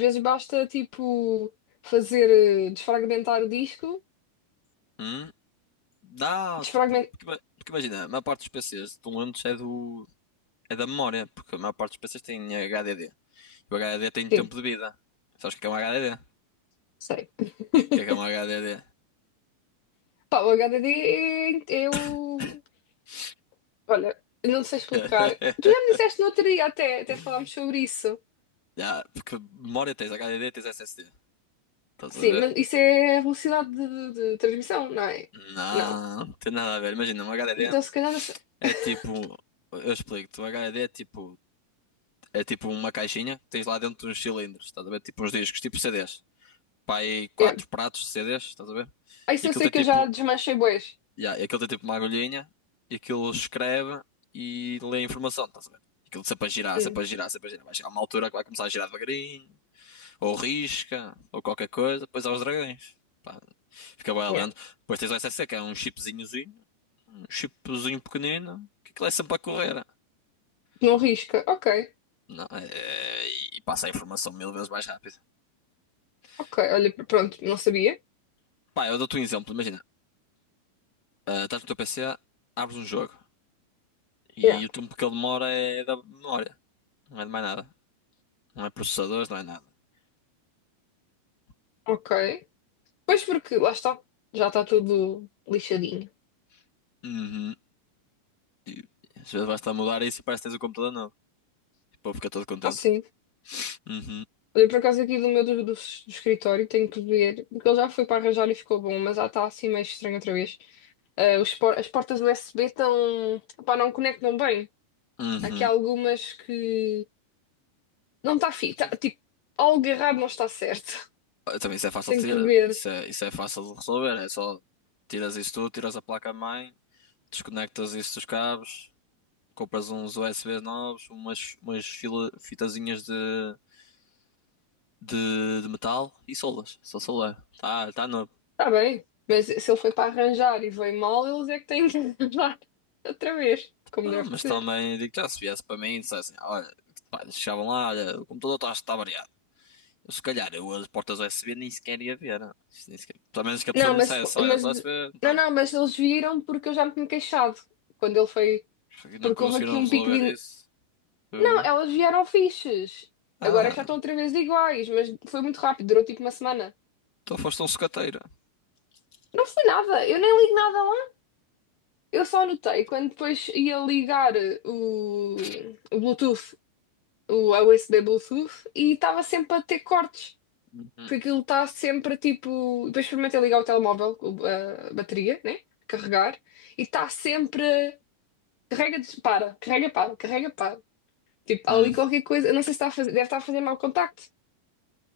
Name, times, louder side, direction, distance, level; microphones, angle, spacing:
voice 1, 0.0-1.5 1.8-4.0 6.6-7.1 14.3-14.5 17.1-18.2 20.3-22.5 23.9-24.1 24.4-25.3 25.6-28.2 32.1-35.3 35.7-36.0 37.6-38.3 38.6-39.0 47.4-47.6 49.3-50.9 56.8-57.0 64.3-64.4 70.8-71.9 76.5-78.0 84.4-84.6 91.9-92.4 93.1-94.0 94.3-96.1 102.6-103.0 104.6-110.6 111.2-113.4 113.7-114.7 115.4-117.0 118.2-119.1 119.6-121.1 122.1-122.7 138.6-139.0 139.3-142.6 143.1-143.7 143.9-144.6 153.7-154.8 155.2-157.6 158.0-158.6 159.2-160.3 161.4-163.1 163.4-166.7 169.3-171.1 172.1-176.5 177.3-180.3 181.1-185.6 185.9-188.0 188.7-190.8 191.5-194.3, left 12 dB, 75° left, 2.4 m, -24 dB
voice 2, 5.0-5.3 6.0-6.7 7.3-7.4 7.7-10.1 10.7-13.1 13.4-14.9 15.4-16.2 18.0-18.8 21.9-22.6 23.1-23.3 24.9-26.0 27.1-27.5 28.8-31.1 32.0-32.4 35.3-37.8 38.1-39.4 39.7-41.4 42.3-46.2 46.4-46.5 46.9-50.0 51.2-52.5 52.9-54.0 54.3-55.7 56.1-59.4 59.8-62.9 63.2-63.4 63.7-66.6 67.1-68.7 69.0-69.8 72.3-75.2 76.3-76.5 78.8-79.8 81.3-82.2 82.6-83.2 84.4-86.5 87.1-87.7 88.5-89.6 97.0-97.5 98.7-98.8 99.2-101.1 102.0-102.8 103.5-104.2 115.2-115.7 121.5-124.6 125.1-126.7 127.3-128.9 129.6-133.6 135.0-138.3 144.0-146.7 147.1-149.3 149.7-149.8 150.1-153.1 153.3-155.4 158.9-160.5 161.3-161.7 163.4-163.8 167.3-168.2 175.4-175.6 180.7-181.1 191.7-192.0, left 6 dB, 30° left, 2.9 m, -31 dB
omnidirectional pair, 4.2 m